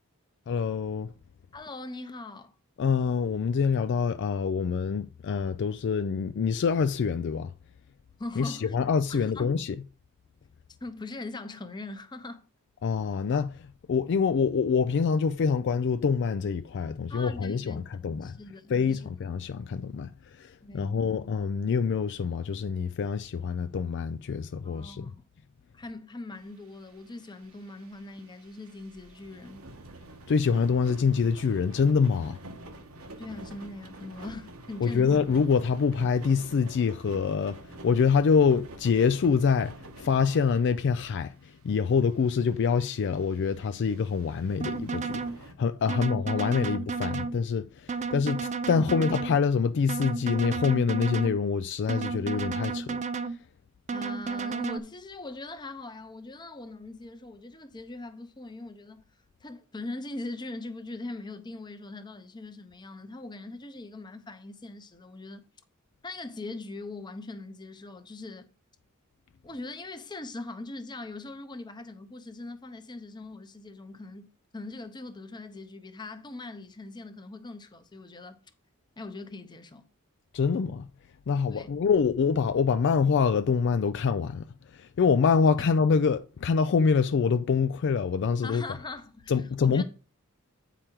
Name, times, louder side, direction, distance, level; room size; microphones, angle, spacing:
voice 1, 0.5-1.1 2.8-7.5 8.4-9.8 12.8-13.5 13.9-18.3 18.7-20.1 20.4-25.1 30.3-32.4 34.8-37.6 37.8-41.3 41.6-45.2 45.6-48.4 48.7-53.0 80.3-80.9 81.3-84.4 84.8-88.6 89.3-89.8, left 5 dB, 55° left, 0.3 m, -25 dB
voice 2, 1.5-2.5 8.2-8.8 9.1-9.6 10.8-12.4 17.1-19.0 20.6-21.1 24.6-25.2 25.7-29.6 33.2-35.2 45.8-46.0 46.6-46.7 48.7-49.1 53.9-59.0 59.4-65.4 66.0-68.5 69.4-78.4 79.0-79.8 81.5-81.7 88.4-89.8, left 2 dB, 20° left, 0.7 m, -41 dB
sound 1, 26.3-45.5, right 2 dB, 70° right, 1.2 m, -48 dB
sound 2, 44.6-45.4 45.9-47.4 47.9-49.4 49.9-51.4 51.9-53.4 53.9-54.8, right 4 dB, 30° right, 0.4 m, -32 dB
8.7 x 5.0 x 4.5 m
head